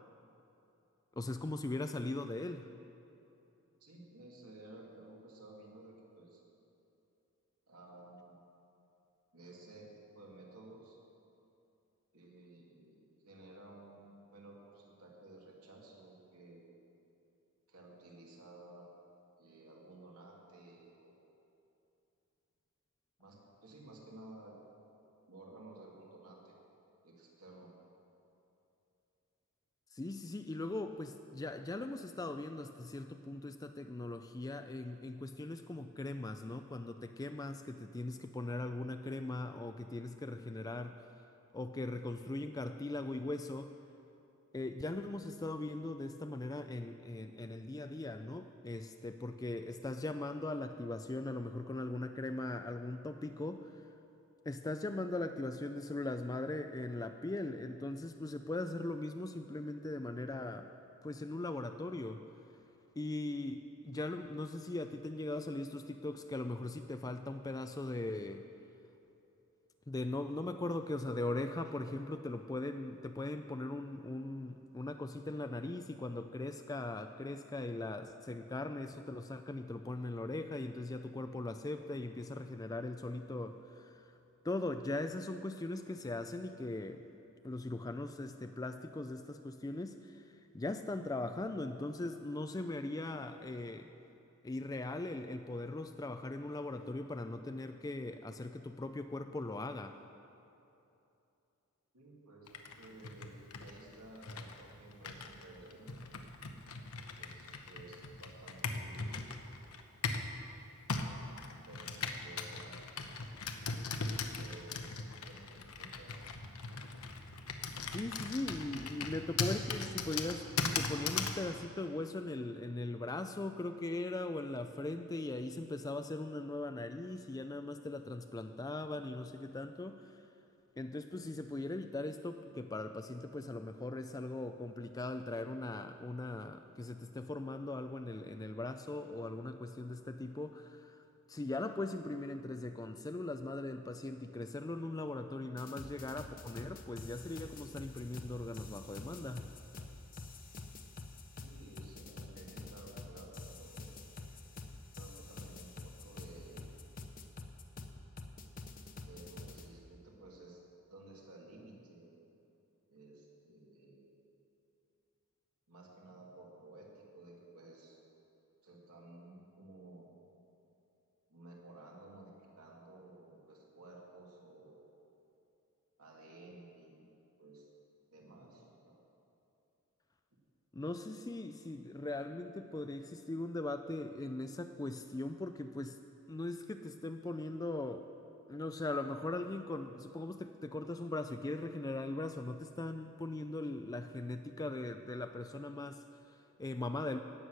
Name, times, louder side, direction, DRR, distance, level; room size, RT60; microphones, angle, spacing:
voice 1, 1.2-2.7 29.9-41.0 41.5-43.7 44.5-53.9 54.4-60.7 61.0-62.2 63.0-68.5 69.9-84.1 84.4-87.0 87.4-93.9 94.4-100.0 117.9-120.5 120.7-130.2 130.8-141.0 141.3-149.6 180.7-186.0 186.3-188.1 188.5-197.2, left 2 dB, 15° left, 8 dB, 0.3 m, -40 dB
voice 2, 3.8-6.4 7.7-8.4 9.3-11.0 12.1-13.0 13.2-16.7 17.7-18.9 19.4-21.3 23.2-24.5 25.3-26.5 27.0-27.7 101.9-102.5 102.8-106.0 107.0-109.4 111.0-112.8 114.4-116.3 151.4-154.0 154.9-156.7 159.0-160.6 160.9-162.1 162.9-164.1 165.7-168.0 168.6-170.1 171.3-175.0 176.0-177.1 177.4-177.7 178.1-178.9, right 2 dB, 80° right, -2 dB, 2.5 m, -55 dB
Computer keyboard, 102.5-110.3 110.9-121.4, left 4 dB, 75° left, 1.0 m, -40 dB
sound 1, 145.6-159.6, left 3 dB, 40° left, 0.8 m, -48 dB
17.5 x 8.2 x 6.4 m, 2.8 s
head